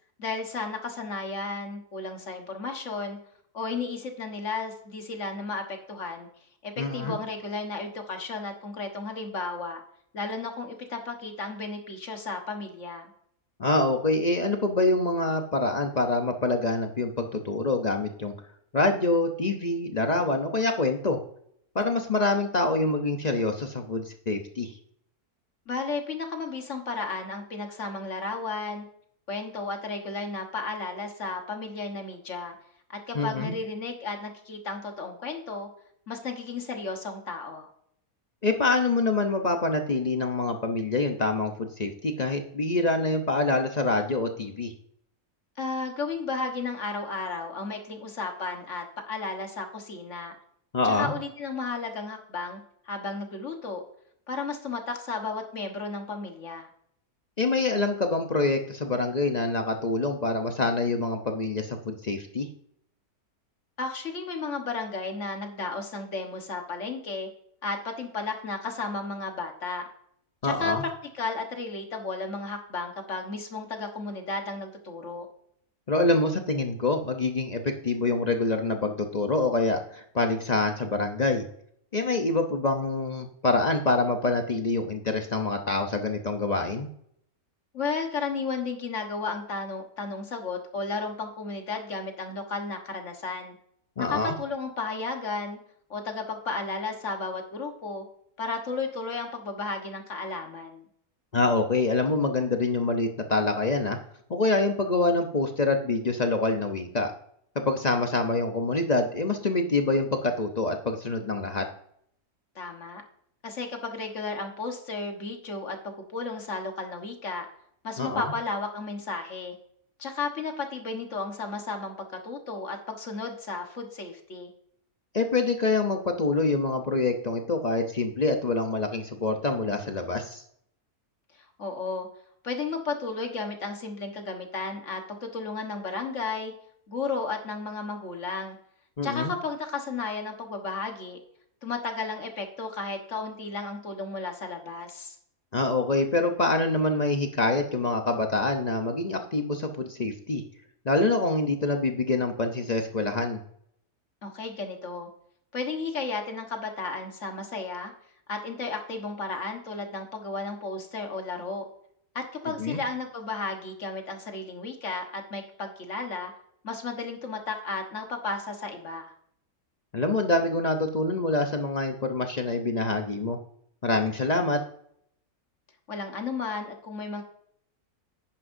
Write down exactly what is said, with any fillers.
Dahil sa nakasanayan, kulang sa impormasyon, o iniisip na nila di sila na maapektuhan, epektibo Mm. ang regular na edukasyon at konkretong halimbawa, lalo na kung ipinapakita ang benepisyo sa pamilya. Ah, okey. Eh, ano pa ba yung mga paraan para mapalaganap yung pagtuturo gamit yung radyo, T V, larawan o kaya kwento, para mas maraming tao yung maging seryoso sa food safety? Bale, pinakamabisang paraan ang pinagsamang larawan, kwento at regular na paalala sa pamilyar na media. At kapag Mm. naririnig at nakikita ang totoong kwento, mas nagiging seryosong tao. Eh, paano mo naman mapapanatili ng mga pamilya yung tamang food safety kahit bihira na yung paalala sa radyo o T V? Ah, gawing bahagi ng araw-araw ang maikling usapan at paalala sa kusina. Tsaka Oo. ulitin ang mahalagang hakbang habang nagluluto para mas tumatak sa bawat miyembro ng pamilya. Eh, may alam ka bang proyekto sa barangay na nakatulong para masanay yung mga pamilya sa food safety? Actually, may mga barangay na nagdaos ng demo sa palengke at patimpalak na kasama ang mga bata. Tsaka Oo. praktikal at relatable ang mga hakbang kapag mismong taga-komunidad ang nagtuturo. Pero alam mo, sa tingin ko, magiging epektibo yung regular na pagtuturo o kaya paligsahan sa barangay. Eh, may iba pa bang paraan para mapanatili yung interes ng mga tao sa ganitong gawain? Well, karaniwan din ginagawa ang tanong, tanong-sagot o larong pangkomunidad gamit ang lokal na karanasan. Oo. Nakakatulong ang pahayagan o tagapagpaalala sa bawat grupo para tuloy-tuloy ang pagbabahagi ng kaalaman. Ah, okay. Alam mo, maganda rin yung maliit na talakayan, ah, o kaya yung paggawa ng poster at video sa lokal na wika. Kapag sama-sama yung komunidad, eh, mas tumitibay yung pagkatuto at pagsunod ng lahat. Tama. Kasi kapag regular ang poster, video at pagpupulong sa lokal na wika, mas Oo. mapapalawak ang mensahe. Tsaka pinapatibay nito ang sama-samang pagkatuto at pagsunod sa food safety. Eh, puwede kayang magpatuloy yung mga proyektong ito kahit simple at walang malaking suporta mula sa labas? Oo, pwedeng magpatuloy gamit ang simpleng kagamitan at pagtutulungan ng barangay, guro at ng mga magulang. Tsaka Mm. kapag nakasanayan ang pagbabahagi, tumatagal ang epekto kahit kaunti lang ang tulong mula sa labas. Ah, okey. Pero paano naman mahihikayat yung mga kabataan na maging aktibo sa food safety, lalo na kung hindi ito nabibigyan ng pansin sa eskuwelahan? Okay, ganito. Pwedeng hikayatin ng kabataan sa masaya at interaktibong paraan tulad ng paggawa ng poster o laro. At kapag sila Mm. ang nagbabahagi gamit ang sariling wika at may pagkilala, mas madaling tumatak at nagpapasa sa iba. Alam mo, ang dami kong natutunan mula sa mga impormasyon na ibinahagi mo. Maraming salamat. Walang anuman at kung may mga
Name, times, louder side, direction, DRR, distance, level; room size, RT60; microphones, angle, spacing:
voice 1, 0.2-3.2 3.5-6.3 6.6-9.8 10.1-13.1 25.7-28.9 29.3-32.5 32.9-35.7 36.1-37.7 45.6-50.3 50.8-53.8 54.3-56.7 63.8-67.3 67.6-69.9 70.4-70.7 71.1-75.3 87.7-93.5 94.0-95.6 95.9-98.0 98.4-100.8 112.5-113.0 113.4-117.5 117.8-119.5 120.0-124.5 131.3-132.1 132.4-136.5 136.9-138.6 139.0-141.2 141.6-145.2 154.2-155.1 155.5-157.9 158.3-161.6 162.1-166.3 166.6-169.1 175.9-177.2, left 4 dB, 55° left, 4 dB, 1.6 m, -33 dB
voice 2, 6.8-7.2 13.6-18.3 18.7-21.2 21.7-24.7 33.1-33.5 38.4-44.7 50.7-51.1 57.4-62.5 70.4-70.8 75.9-81.5 81.9-86.9 94.0-94.3 101.3-104.0 104.3-107.1 107.5-111.7 118.0-118.3 125.1-130.4 139.0-139.3 145.5-150.4 150.8-153.4 162.4-162.8 169.9-173.4 173.8-174.6, left 3 dB, 40° left, 5 dB, 0.7 m, -26 dB
10.0 x 9.9 x 2.6 m, 0.69 s
omnidirectional pair, 1.6 m